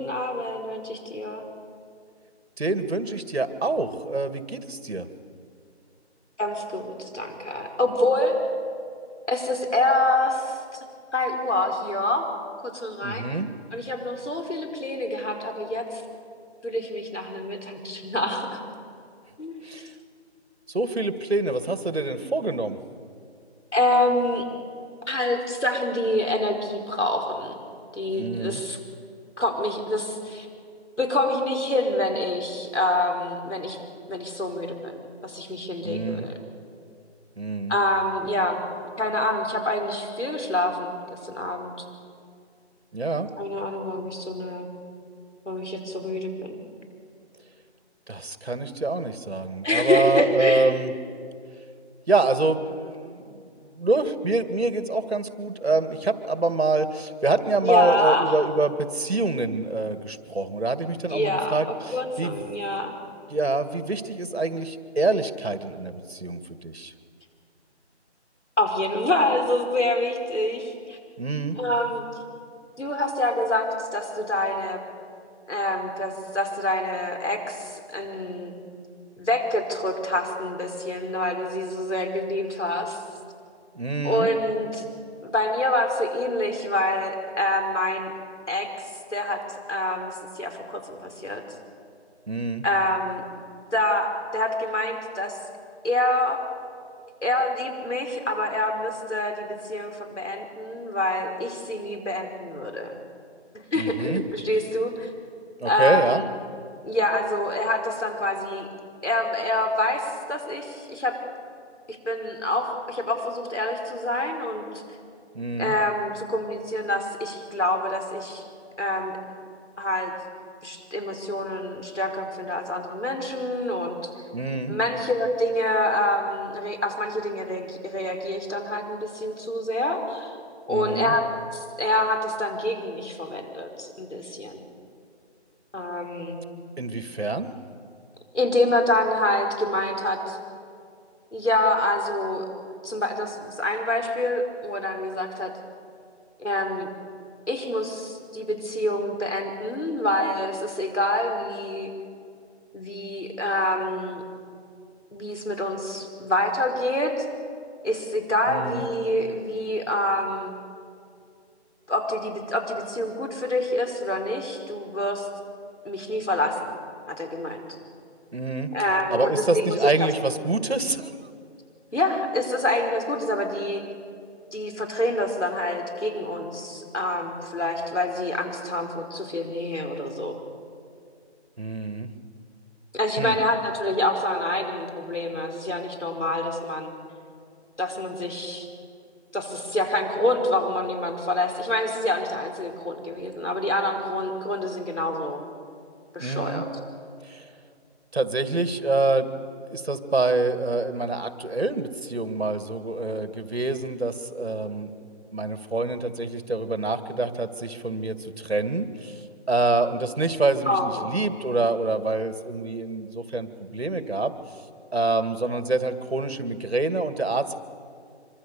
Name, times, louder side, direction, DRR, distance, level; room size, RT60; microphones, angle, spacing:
voice 1, 0.0-1.5 6.4-8.4 9.3-10.8 11.1-12.2 12.6-13.2 13.7-16.0 16.6-18.6 19.4-19.5 23.7-24.4 25.1-27.5 27.9-28.8 29.4-30.5 31.0-33.8 34.1-36.3 37.7-38.6 39.0-41.7 43.4-44.7 45.5-46.6 49.6-50.7 57.6-58.4 61.1-63.0 68.6-71.0 71.6-72.1 72.8-74.8 75.5-78.5 79.2-83.0 84.0-84.8 85.2-88.1 88.5-91.4 92.6-93.2 93.7-95.4 95.8-96.4 97.2-103.0 103.7-105.1 105.7-106.3 106.8-108.7 109.0-111.2 111.9-114.6 115.6-118.4 118.8-119.2 119.8-120.1 120.6-124.1 124.7-130.3 130.7-131.2 131.5-134.6 135.7-136.4 138.3-140.4 141.3-142.4 142.8-145.5 146.4-146.9 147.5-151.9 152.7-154.2 155.1-157.3 157.8-160.5 161.9-165.3 165.9-166.8 167.1-167.6 168.7-170.1 171.9-173.8 174.5-180.4 182.9-186.9 187.8-188.7 189.3-195.4 196.1-196.7 210.7-211.1, left 1 dB, 85° left, 3 dB, 5.2 m, -26 dB
voice 2, 2.6-5.1 13.0-13.5 19.6-19.9 20.7-22.8 28.1-28.6 35.8-36.3 37.4-37.7 42.9-43.3 48.1-50.9 52.1-62.4 63.3-66.9 71.2-71.6 83.8-84.3 92.3-92.6 103.8-104.2 105.6-106.2 115.3-115.8 124.3-124.8 130.7-131.1 136.8-137.5 158.5-158.9 168.3-168.7 169.1-171.1 181.6-182.1 183.2-183.4 196.2-196.6 197.3-197.4 198.1-199.3 199.7-204.9 205.3-209.2 209.5-210.7 211.0-214.3 214.9-217.5, right 2 dB, 65° right, 10 dB, 2.0 m, -26 dB
25.5 x 24.0 x 7.0 m, 2.3 s
figure-of-eight pair, 180°, 34 cm